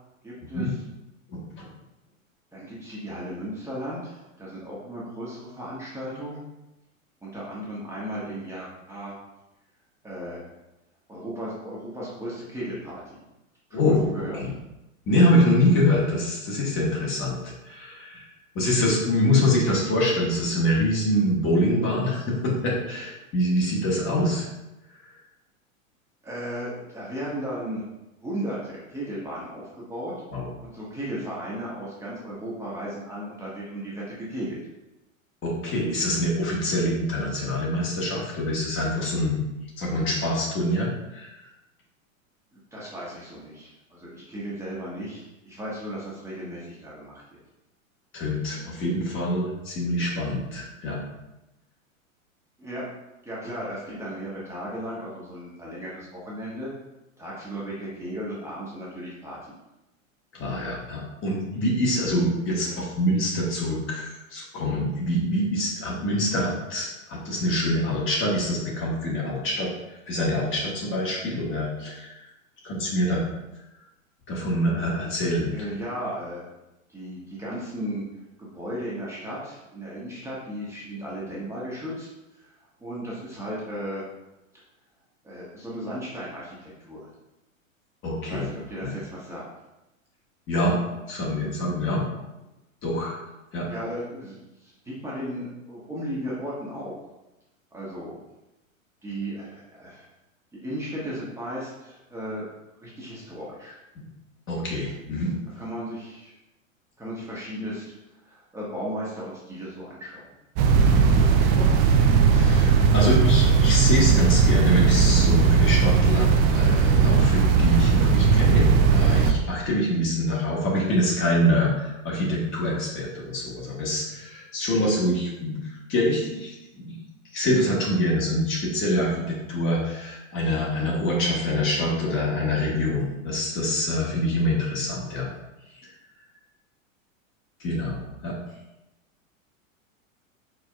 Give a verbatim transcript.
gibt es, dann gibt es hier die Halle Münsterland, da sind auch immer größere Veranstaltungen, unter anderem einmal im Jahr äh, Europas, Europas größte Kegelparty. Oh, gehört. Nee, habe ich noch nie gehört, das, das ist ja interessant. Was ist das, wie muss man sich das vorstellen? Ist das so eine riesen Bowlingbahn? wie, wie sieht das aus? Äh, da werden dann hunderte Kegelbahnen aufgebaut oh. und so Kegelvereine aus ganz Europa reisen an und da wird um die Wette gekegelt. Okay, ist das eine offizielle internationale Meisterschaft oder ist das einfach so ein, sagen wir, ein Spaßturnier? Das weiß ich so nicht. Also ich kegel selber nicht. Ich weiß nur, dass das regelmäßig da gemacht wird. Klingt auf jeden Fall ziemlich spannend, ja. Ja, ja klar, das geht dann mehrere Tage lang, also so ein verlängertes Wochenende. Tagsüber wird gekegelt und abends natürlich Party. Ah ja, ja. Und wie ist, also jetzt auf Münster zurückzukommen, wie, wie ist, hat Münster, hat, hat das eine schöne Altstadt? Ist das bekannt für eine Altstadt, für seine Altstadt zum Beispiel? Oder kannst du mir da, davon äh, erzählen? Äh, ja, äh, die, die ganzen Gebäude in der Stadt, in der Innenstadt, die sind alle denkmalgeschützt. Und das ist halt äh, äh, so eine Sandsteinarchitektur. Okay. Ich weiß nicht, ob dir das jetzt was sagt. Ja, sagen wir jetzt sagen, ja. Doch. Ja, ja das sieht man in umliegenden Orten auch. Also die, äh, die Innenstädte sind meist äh, richtig historisch. Okay. Mhm. Da kann man sich, kann man sich verschiedenes äh, Baumeister und Stile so anschauen. Also ich, ich sehe es ganz gerne, wenn ich so eine Stadt laufe, die ich noch nicht kenne. Ich achte mich ein bisschen darauf, aber ich bin jetzt kein äh, Architekturexperte oder sowas. Aber es ist schon was, wo ich, ich, ich, ich sehe das halt schon gerne, so eine spezielle Architektur einer, einer Ortschaft, einer Stadt oder einer Region. Das, das äh, finde ich immer interessant, ja. Genau. Ja.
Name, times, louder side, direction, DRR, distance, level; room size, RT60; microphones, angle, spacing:
voice 1, 0.2-0.8 2.5-6.4 7.2-9.1 10.0-10.5 11.1-13.2 13.7-14.4 26.2-27.8 28.2-30.1 30.6-34.6 42.5-47.4 52.6-52.9 53.2-56.8 57.2-59.5 62.6-62.7 75.5-76.4 76.9-78.0 78.4-84.0 85.2-87.1 88.3-89.5 91.3-91.4 93.7-96.9 97.7-98.2 99.0-100.1 100.5-102.5 102.8-103.7 105.6-106.4 107.0-107.8 108.1-110.2 110.9-111.8, equal, 5° right, -7 dB, 1.1 m, -35 dB
voice 2, 1.3-1.7 13.7-14.5 15.1-17.4 17.6-18.3 18.5-24.5 30.3-30.5 35.4-39.4 39.8-41.3 48.1-51.0 60.3-72.2 72.6-73.2 74.3-75.6 88.0-88.5 88.8-88.9 90.5-90.8 91.1-92.0 92.8-93.2 93.5-93.7 104.5-105.3 112.3-126.9 127.3-135.3 137.6-138.3, left 1 dB, 30° left, -3 dB, 1.4 m, -25 dB
sound 1, 110.6-119.3, right 5 dB, 35° right, 0.5 m, -18 dB
4.7 x 4.7 x 2.4 m, 0.96 s
hypercardioid pair, 105°, 41 cm